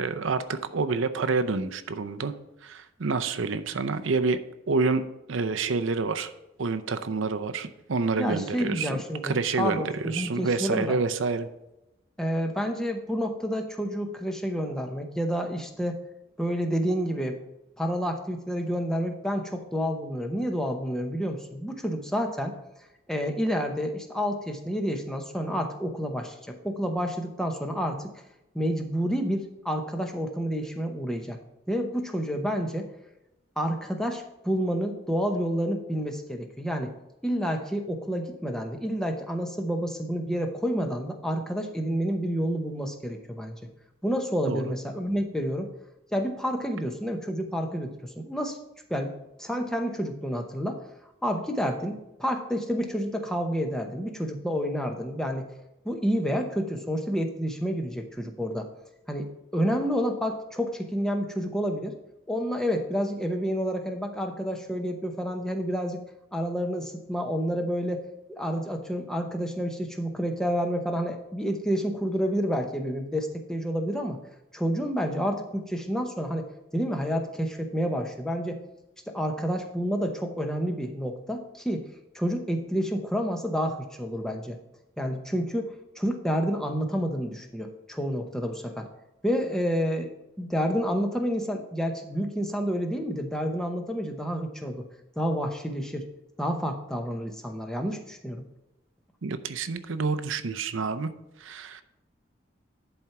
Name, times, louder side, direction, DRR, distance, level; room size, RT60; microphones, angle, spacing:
voice 1, 0.0-2.3 2.6-4.4 4.7-6.3 6.6-9.0 9.2-11.5 44.5-44.6 99.2-101.1 101.4-101.8, right 4 dB, 80° right, 10 dB, 0.6 m, -28 dB
voice 2, 8.2-11.0 12.2-16.0 16.4-17.4 17.8-22.6 23.1-28.0 28.5-31.4 31.7-32.9 33.6-36.9 37.2-43.6 44.0-45.7 46.1-48.6 48.9-49.1 49.4-50.9 51.2-55.4 55.8-58.7 59.1-59.3 59.5-61.9 62.3-66.0 66.3-74.2 74.5-78.6 79.1-81.9 82.1-84.6 85.0-88.9 89.2-90.1 90.4-94.9 95.2-96.1 96.4-98.4, equal, 5° left, 4 dB, 0.8 m, -29 dB
11.0 x 4.4 x 5.8 m, 0.92 s
head